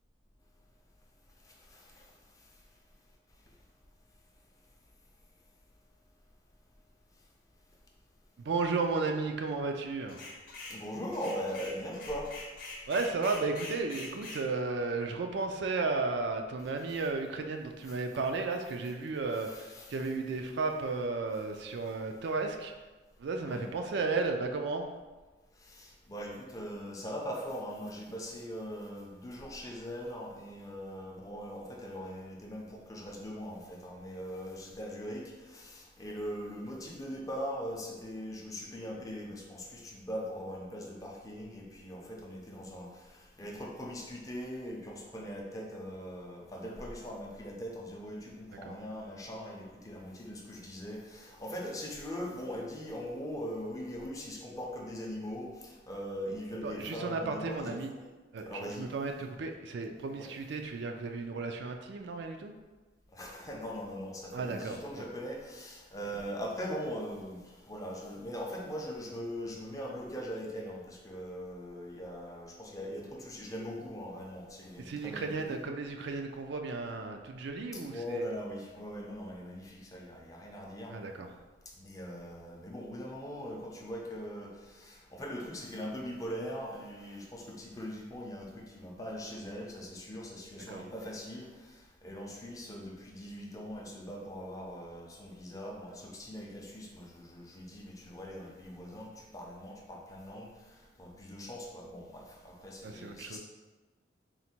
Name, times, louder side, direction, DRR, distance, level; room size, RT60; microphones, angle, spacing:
voice 1, 1.4-2.1 10.7-12.3 19.5-19.9 23.5-23.7 25.6-57.8 58.5-58.9 60.2-60.3 63.1-75.6 77.7-81.0 81.8-103.4, equal, 20° left, -1 dB, 0.5 m, -41 dB
voice 2, 8.4-10.2 12.9-22.7 23.2-24.9 48.6-48.8 56.6-57.9 58.3-62.5 64.3-65.1 66.1-66.2 74.8-78.3 80.9-81.3 90.7-90.9 102.8-103.4, right 3 dB, 65° right, 4 dB, 0.4 m, -34 dB
sound 1, 10.1-10.8 11.1-14.4, left 2 dB, 50° left, 0.7 m, -44 dB
3.9 x 2.1 x 4.3 m, 1.2 s
head